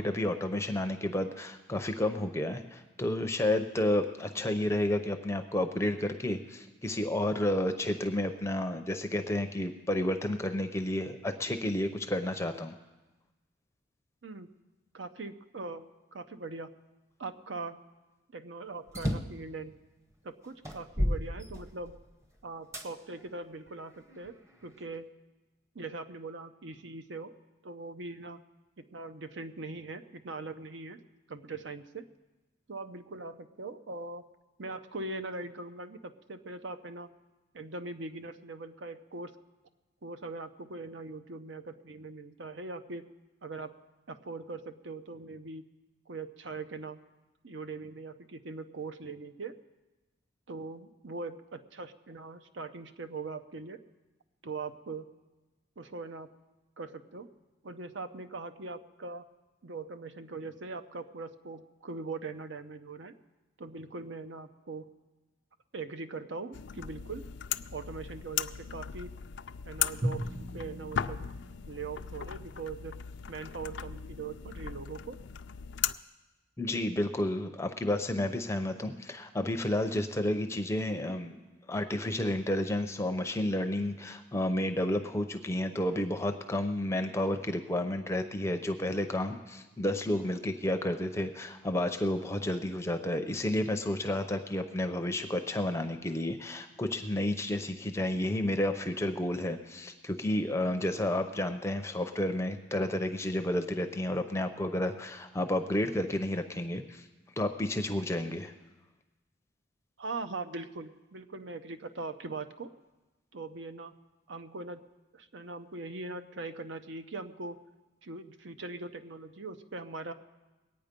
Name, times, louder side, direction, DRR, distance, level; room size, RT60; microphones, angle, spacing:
voice 1, 0.0-12.8 76.6-81.4 81.7-107.1 107.4-108.5, left 1 dB, 15° left, 7 dB, 0.6 m, -31 dB
voice 2, 14.9-15.9 16.1-16.7 17.2-17.8 18.3-19.8 20.2-22.0 22.4-24.4 24.6-25.1 25.7-27.3 27.6-28.4 28.8-31.0 31.3-32.0 32.7-34.2 34.6-37.1 37.5-39.3 40.0-43.1 43.4-43.7 44.1-45.7 46.1-47.0 47.4-49.6 50.5-53.8 54.4-55.1 55.8-56.3 56.8-57.3 57.6-59.3 59.6-63.1 63.6-64.9 65.7-67.3 67.7-69.1 69.6-70.2 70.5-71.3 71.7-73.0 73.3-75.2 110.0-112.7 113.3-113.9 114.3-114.8 115.1-117.6 118.0-120.1, right 3 dB, 70° right, 9 dB, 0.7 m, -41 dB
sound 1, 18.9-19.4 20.1-20.2 20.6-22.1 22.7-22.9 23.6-24.7, equal, 15° right, 0.8 m, -33 dB
sound 2, 66.5-75.9, left 9 dB, 65° left, 0.4 m, -38 dB
Drum, 70.0-73.0, equal, 40° right, 2.2 m, -39 dB
22.0 x 9.1 x 5.2 m, 1.1 s
head